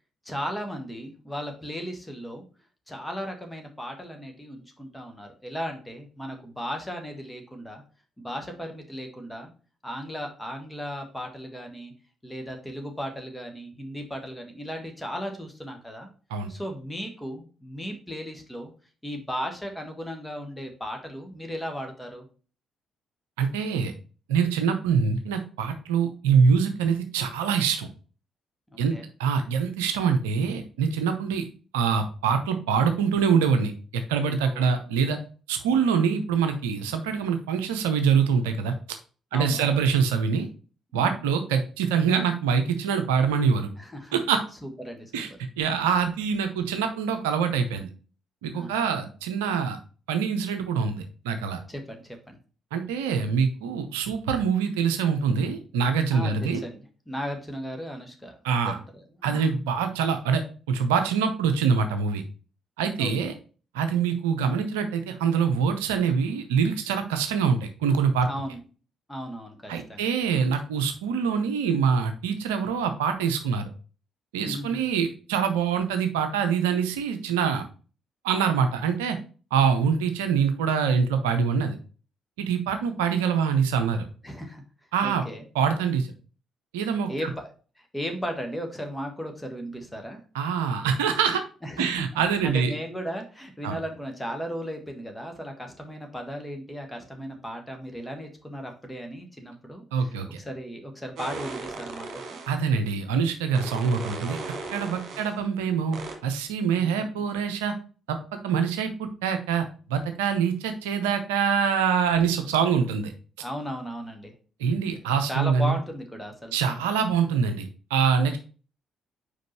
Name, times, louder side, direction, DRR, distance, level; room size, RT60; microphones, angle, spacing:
voice 1, 0.2-2.4 2.9-7.8 8.2-9.5 9.8-11.9 12.2-16.1 16.5-18.7 19.0-22.3 28.7-29.1 34.4-34.7 39.3-39.8 40.9-41.2 43.8-44.2 44.6-45.4 48.5-49.0 51.7-52.4 56.1-59.5 63.0-63.3 68.2-68.6 69.1-70.1 74.4-74.8 84.2-84.6 85.0-85.4 87.1-90.2 91.6-102.4 106.7-107.0 113.4-114.3 115.3-116.9 118.3-118.4, equal, 10° left, 4 dB, 1.7 m, -36 dB
voice 2, 23.4-23.9 24.3-27.9 28.8-28.9 29.2-31.5 31.7-35.2 35.5-38.7 39.3-40.5 40.9-43.7 44.1-44.4 45.1-45.3 45.6-47.9 48.4-49.8 50.1-51.6 52.7-56.6 58.4-58.8 59.2-62.2 62.8-63.3 63.7-68.3 69.7-73.7 74.3-77.7 78.2-79.2 79.5-81.8 82.4-84.1 84.9-85.2 85.5-86.1 86.7-87.1 90.3-91.4 91.8-92.7 93.6-93.8 99.9-100.4 102.5-104.4 104.7-107.7 108.1-108.2 108.4-113.1 114.6-115.8 116.5-118.4, right 6 dB, 75° right, 7 dB, 0.6 m, -24 dB
sound 1, 101.2-102.6 103.5-105.4 105.9-106.1, right 4 dB, 55° right, 1.8 m, -37 dB
5.2 x 4.9 x 4.2 m, 0.37 s
figure-of-eight pair, 45°, 0 cm